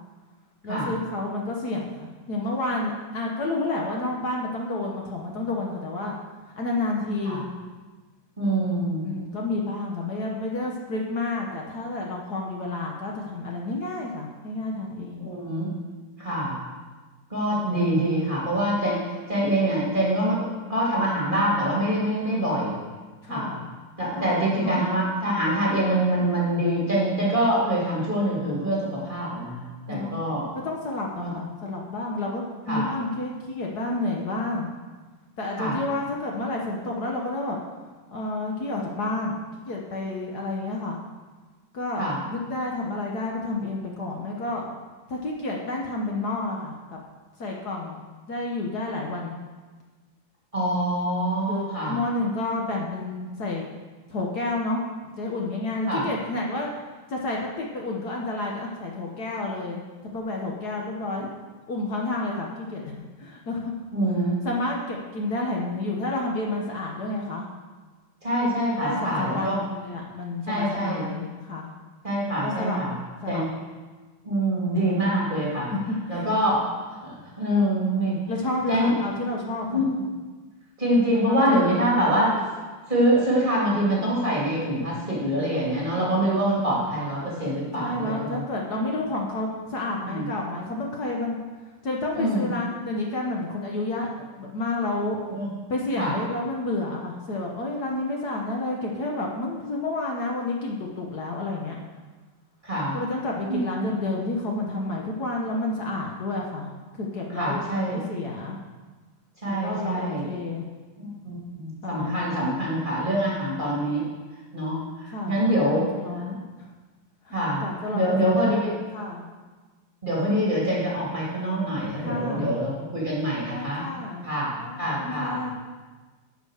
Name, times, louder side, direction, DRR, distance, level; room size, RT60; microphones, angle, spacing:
voice 1, 0.6-6.2 6.5-7.5 9.0-15.3 23.2-23.7 24.1-24.9 29.9-30.2 30.5-34.7 35.4-37.6 38.1-41.0 41.7-44.8 45.1-46.7 47.4-48.0 48.3-49.3 51.5-53.6 54.1-56.7 57.1-59.9 60.1-61.3 61.7-62.8 63.2-63.7 64.4-67.5 68.8-71.7 72.4-72.8 73.2-73.5 75.7-76.3 78.3-79.8 81.5-82.5 87.8-91.4 91.8-94.1 94.4-95.2 95.7-101.8 102.9-106.7 107.0-108.6 109.5-110.7 111.8-112.4 115.1-116.4 117.2-118.2 118.9-119.3 122.0-122.5 123.4-124.3 124.5-125.5, left 2 dB, 55° left, -1 dB, 1.5 m, -30 dB
voice 2, 8.4-9.1 15.2-15.7 16.2-16.6 17.3-19.0 19.3-20.4 20.7-22.8 23.3-23.5 24.0-30.4 31.2-31.3 32.7-32.9 35.6-35.8 42.0-42.2 50.5-52.0 55.9-56.0 63.9-64.4 68.2-69.6 70.5-71.0 72.0-72.9 73.3-73.5 74.2-75.7 76.1-76.6 76.9-78.2 78.7-78.9 79.7-79.9 80.8-82.3 82.9-88.4 90.0-90.3 92.1-92.5 95.3-95.5 96.0-96.1 102.6-102.9 103.5-103.6 107.4-108.0 109.4-110.3 111.0-114.0 114.5-114.8 115.3-115.8 117.3-117.6 117.9-118.8 120.0-123.8 124.2-124.5 124.8-125.4, right 1 dB, 25° right, -6 dB, 2.6 m, -25 dB
11.0 x 5.5 x 6.4 m, 1.3 s
omnidirectional pair, 2.3 m